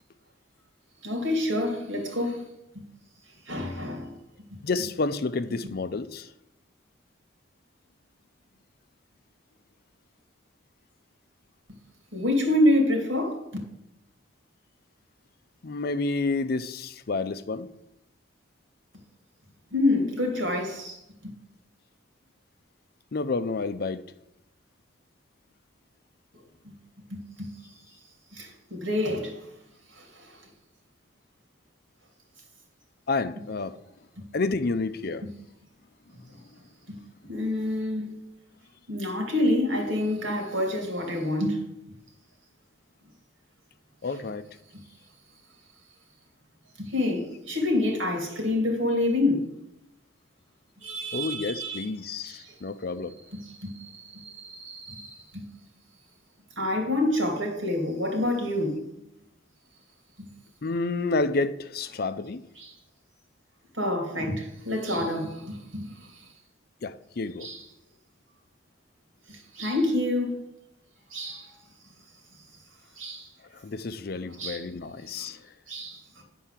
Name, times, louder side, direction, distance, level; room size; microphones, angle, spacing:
voice 1, 1.0-2.4 2.7-2.8 3.5-4.1 4.5-4.6 12.1-13.4 19.7-21.0 26.6-26.7 27.1-27.5 28.3-29.3 30.0-30.4 34.2-34.3 36.3-36.4 36.9-37.0 37.2-38.1 38.9-41.6 46.8-49.5 50.8-51.9 52.2-52.5 53.3-55.4 56.6-58.7 60.2-60.3 62.6-62.7 63.7-66.2 67.4-67.6 69.3-70.4 71.1-71.5 73.0-73.3 74.4-74.6 75.1-75.3 75.7-76.2, left 1 dB, 80° right, 2.6 m, -27 dB
voice 2, 4.6-6.3 15.6-17.7 23.1-24.0 33.1-33.8 34.3-35.2 44.0-44.4 51.1-53.1 60.6-62.4 66.8-67.5 73.5-75.4, left 3 dB, 50° left, 0.5 m, -29 dB
10.0 x 4.5 x 7.5 m
head